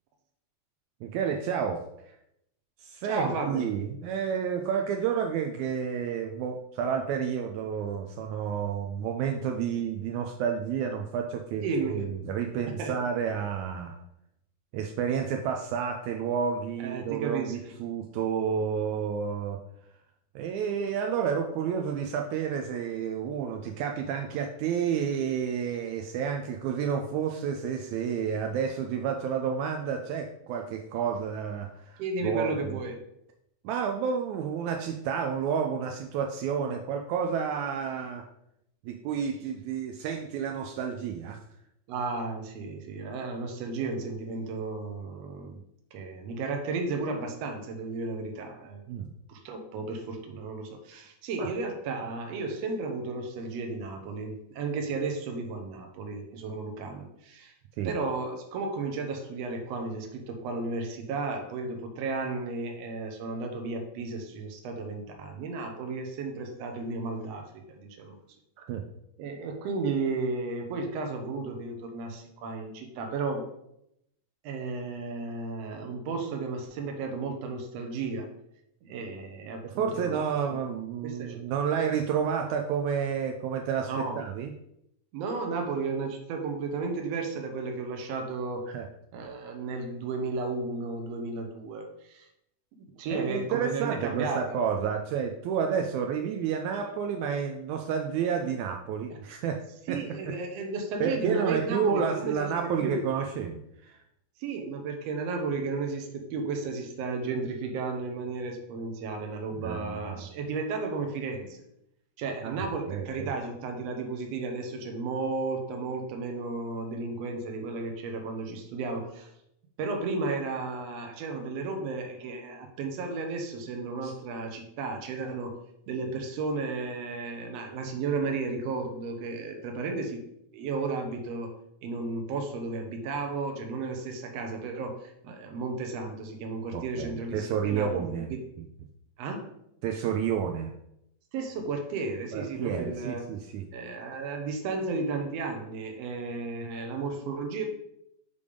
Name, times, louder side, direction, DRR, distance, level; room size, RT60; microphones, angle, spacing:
voice 1, 1.0-1.8 2.0-2.2 2.8-14.0 14.7-19.6 20.3-32.8 33.6-38.2 38.8-41.4 48.9-49.1 51.4-51.5 57.8-57.9 68.6-68.8 79.6-83.9 84.2-84.5 88.7-88.8 93.1-99.6 99.9-100.0 100.3-100.4 101.0-104.0 109.6-110.2 112.4-113.3 124.0-124.1 136.7-138.3 139.8-140.7 142.3-143.6, right 7 dB, 85° right, 4 dB, 1.6 m, -30 dB
voice 2, 3.0-3.7 11.6-12.1 12.8-12.9 16.8-17.7 32.0-33.0 41.9-45.6 45.9-48.8 49.3-57.5 57.8-68.2 69.2-73.5 74.4-78.3 78.8-80.6 81.0-81.4 83.8-84.2 85.1-88.7 89.1-92.3 93.0-94.6 99.1-99.2 99.9-103.0 104.4-111.6 112.2-119.3 119.8-125.6 125.9-130.2 130.5-131.5 131.8-138.4 139.2-139.5 141.3-143.3 143.7-147.6, right 3 dB, 70° right, 3 dB, 1.6 m, -33 dB
6.8 x 3.4 x 5.1 m, 0.78 s
omnidirectional pair, 3.9 m